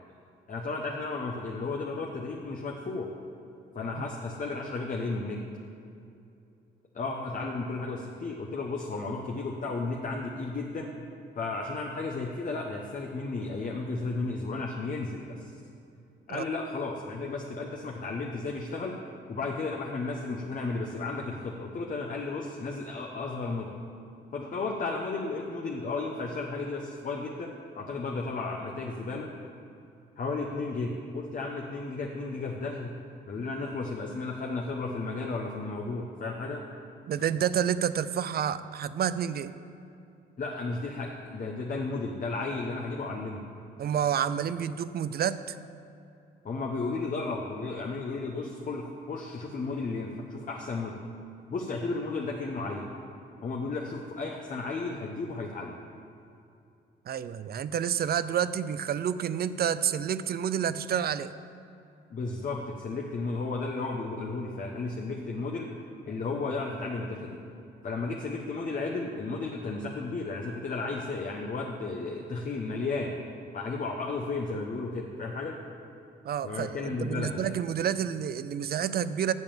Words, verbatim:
يعني طبعا انت عارف ان انا اللي هو ده الادوار التدريبي مش مدفوع، فانا هستلم عشرة ميجا ليه من النت؟ اه هتعلم كل حاجه بس كتير. قلت له بص هو الموضوع كبير وبتاع والنت عندي تقيل جدا، فعشان اعمل حاجه زي كده لا ده هتستهلك مني ايام، ممكن يستهلك مني اسبوعين عشان ينزل. بس قال لي لا خلاص محتاج بس تبقى انت اسمك اتعلمت ازاي بيشتغل وبعد كده يبقى احنا ننزل ونشوف هنعمل ايه، بس يبقى عندك الخطه. قلت له تمام. قال لي بص نزل اصغر موديل، فدورت على موديل ولقيت موديل اه ينفع يشتغل الحاجه دي بس صغير جدا، اعتقد برضه يطلع نتائج زباله حوالي اتنين جيجا. قلت يا عم اتنين جيجا اتنين جيجا في داخل خلينا نخلص يبقى اسمنا خدنا خبره في المجال ولا في الموضوع، فاهم حاجه؟ ده الداتا اللي انت ترفعها حجمها اتنين جيجا. لا مش دي الحاجه، ده, ده ده الموديل، ده العيل اللي انا هجيبه اعلمه. هم عمالين بيدوك موديلات؟ هم بيقولوا لي جرب، يعملوا لي بص خش شوف الموديل اللي ينفع، شوف احسن موديل. بص اعتبر الموديل ده كانه عيل، هم بيقولوا لك شوف اي احسن عيل هتجيبه هيتعلم. ايوه يعني انت لسه لغايه دلوقتي بيخلوك ان انت تسلكت الموديل اللي هتشتغل عليه. بالظبط تسلكت الموديل، هو ده اللي هو بيقوله لي فعلا، قال لي سلكت الموديل اللي هو يعرف يتعلم الداتا دي. فلما جيت سلكت موديل عدل، الموديل كان مساحته كبيره يعني زي كده العيل يعني الواد تخين مليان، فهجيبه عقله فين زي ما بيقولوا كده، فاهم حاجه؟ اه فبالنسبه لك الموديلات اللي, اللي مساحتها كبيره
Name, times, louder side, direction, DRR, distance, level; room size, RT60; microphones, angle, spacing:
voice 1, 0.5-3.1 3.7-5.4 6.9-10.9 11.3-15.5 16.3-19.0 19.3-23.8 24.3-29.3 30.2-32.9 33.3-36.6 40.4-43.4 46.4-51.0 51.5-52.9 53.4-55.8 62.1-65.7 66.0-67.4 67.8-73.1 73.5-75.6 76.4-77.4, left 3 dB, 45° left, 0 dB, 1.0 m, -33 dB
voice 2, 37.1-39.5 43.8-45.5 57.1-61.3 76.2-79.3, right 9 dB, 55° right, 14 dB, 0.5 m, -29 dB
8.2 x 7.1 x 7.1 m, 2.6 s
supercardioid pair, 70°, 20 cm